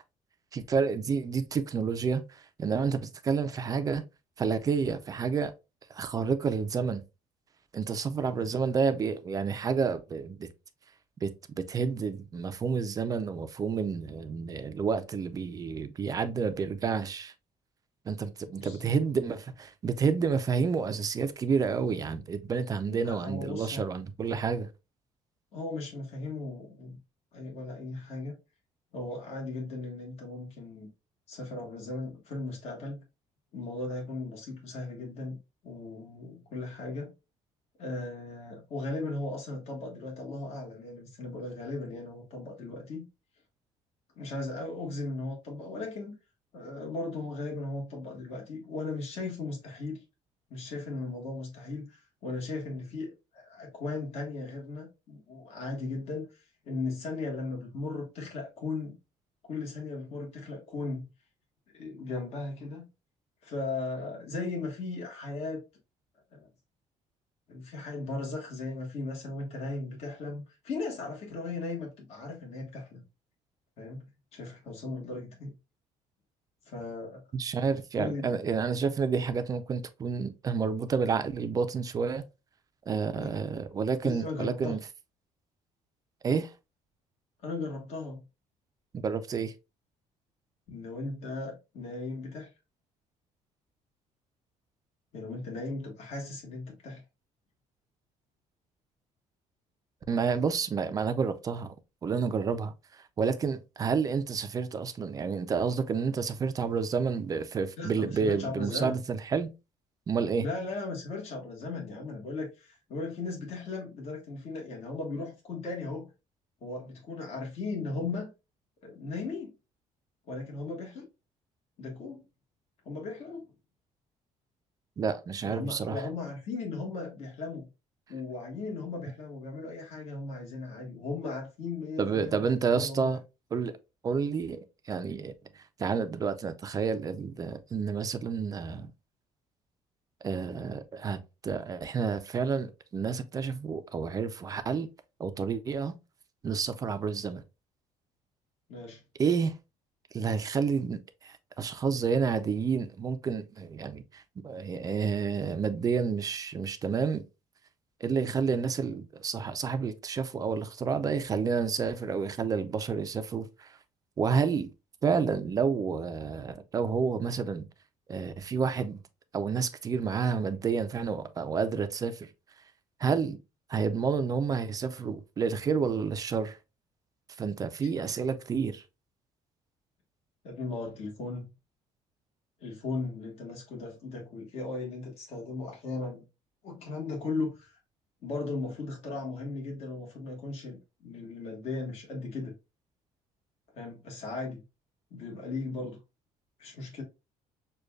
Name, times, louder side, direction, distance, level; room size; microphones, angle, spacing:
voice 1, 0.5-4.0 4.4-5.5 5.9-7.0 7.7-10.5 11.2-11.3 11.6-17.3 18.1-24.7 77.3-82.2 82.9-84.8 86.2-86.5 89.0-89.5 100.1-101.7 102.0-109.5 110.1-110.5 125.0-126.0 132.0-133.2 133.5-133.8 134.0-134.6 134.9-138.9 140.2-144.9 145.2-145.9 146.4-147.4 149.2-149.5 150.1-157.2 158.0-163.8 164.2-164.7 165.0-167.7 168.1-169.0 169.3-172.3 173.0-173.4 173.7-176.6 177.4-178.8, right 5 dB, 25° right, 0.4 m, -30 dB
voice 2, 18.5-18.9 22.8-23.8 25.5-27.0 27.3-28.3 28.9-30.9 31.3-33.0 33.5-35.4 35.6-37.1 37.8-43.0 44.2-46.1 46.5-50.0 50.5-56.3 56.6-59.0 59.5-61.0 61.8-62.9 63.4-65.6 66.3-66.5 67.5-73.0 73.8-74.0 74.3-75.5 76.7-77.2 77.9-78.3 83.1-83.4 84.0-84.8 87.4-88.2 90.7-92.5 95.1-97.0 107.8-109.0 110.4-116.1 116.6-118.3 118.8-119.5 120.3-121.0 121.8-122.2 122.8-123.4 125.4-127.7 128.1-133.1 148.7-149.0 180.4-181.5 182.6-186.2 186.6-187.8 188.2-192.5 193.8-194.6 195.1-196.0 196.6-197.0, left 3 dB, 55° left, 1.3 m, -37 dB
6.3 x 2.3 x 2.2 m
cardioid pair, 155°, 13 cm